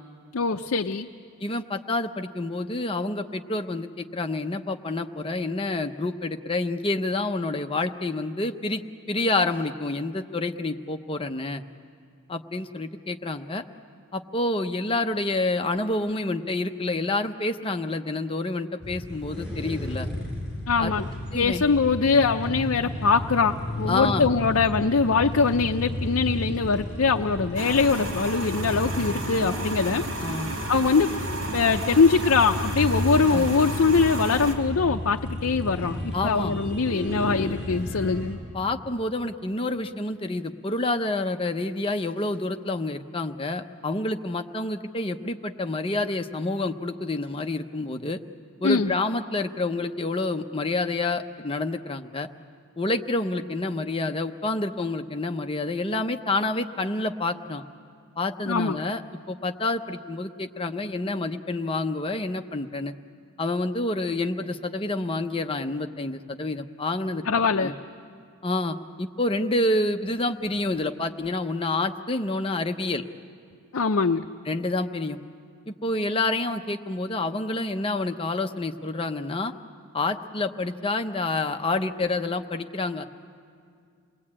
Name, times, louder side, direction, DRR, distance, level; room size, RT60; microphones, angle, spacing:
voice 1, 0.3-1.1 20.7-21.1 21.4-30.0 30.7-31.1 31.5-38.4 48.6-48.9 58.5-58.8 67.3-67.7 73.7-74.3, left 4 dB, 60° left, 4 dB, 0.6 m, -22 dB
voice 2, 1.4-8.8 9.1-11.6 12.3-13.6 14.1-20.1 20.8-20.9 21.3-21.6 23.9-24.3 30.2-30.5 33.3-33.5 36.1-36.6 38.5-48.2 48.6-52.3 52.8-57.6 58.2-59.0 59.3-62.9 63.4-67.2 67.6-67.7 68.4-73.0 74.5-75.2 75.7-79.5 79.9-83.0, left 2 dB, 25° left, 6 dB, 0.7 m, -28 dB
sound 1, 18.8-38.3, left 1 dB, 5° right, 6.4 m, -33 dB
sound 2, 27.5-34.5, right 2 dB, 75° right, 3.9 m, -33 dB
28.0 x 20.5 x 8.7 m, 2.3 s
head